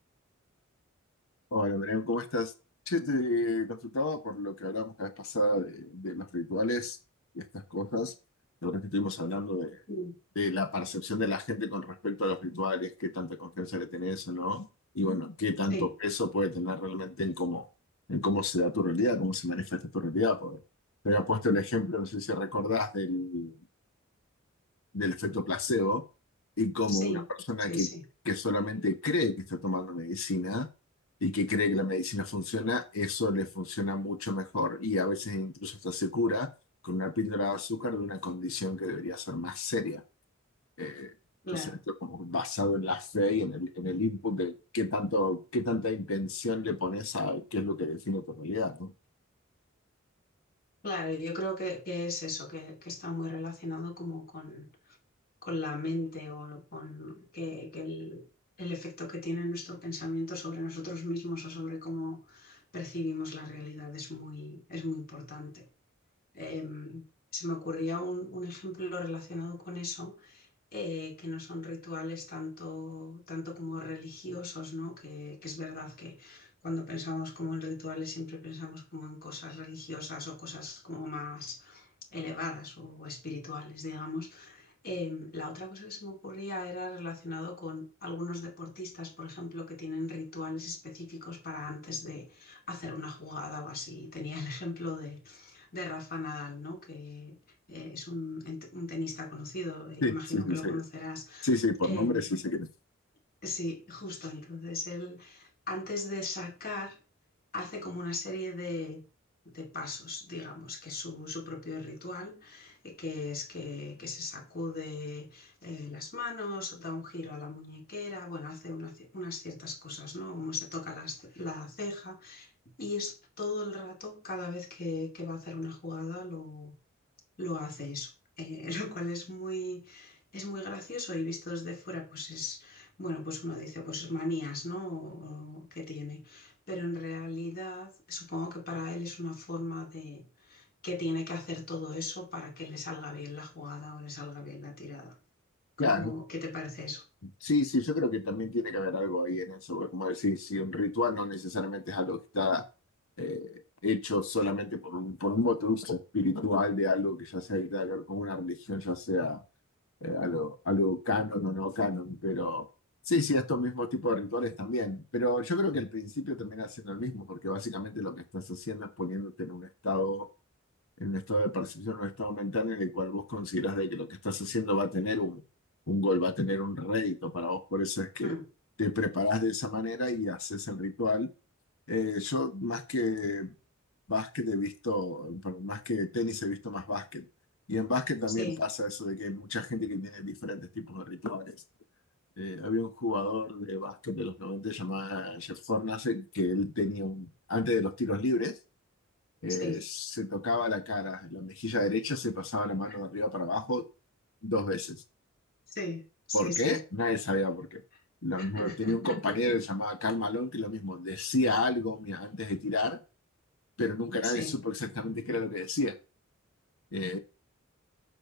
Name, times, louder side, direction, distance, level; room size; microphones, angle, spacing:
voice 1, 1.5-2.5 2.9-7.0 7.3-8.1 8.6-9.8 10.4-14.7 14.9-17.7 18.1-20.6 21.0-23.6 24.9-26.0 26.6-27.2 27.5-27.9 28.3-30.7 31.2-36.5 36.8-40.0 40.8-41.1 41.5-41.7 42.0-48.9 100.0-100.8 101.4-102.7 145.8-146.1 147.4-152.6 153.2-159.4 160.0-162.7 163.1-170.3 171.0-175.4 175.9-178.3 178.8-181.3 181.9-183.6 184.1-187.3 187.7-191.6 192.4-198.6 199.4-203.8 204.4-205.0 206.3-207.8 208.2-213.0 213.8-215.9 216.9-217.2, left 2 dB, 85° left, 1.0 m, -31 dB
voice 2, 26.9-27.2 27.7-28.0 41.4-41.8 50.8-54.7 55.4-58.3 58.6-65.7 66.3-67.1 67.3-70.5 70.7-97.4 97.7-101.5 101.8-102.2 103.4-107.0 107.5-109.0 109.5-122.5 122.8-126.8 127.4-128.1 128.4-145.2 145.8-147.0 178.2-178.4 188.4-188.6 199.6-199.8 205.7-206.0 206.3-206.8 208.4-209.6 214.2-214.6, left 2 dB, 45° left, 2.4 m, -38 dB
7.0 x 6.1 x 6.7 m
head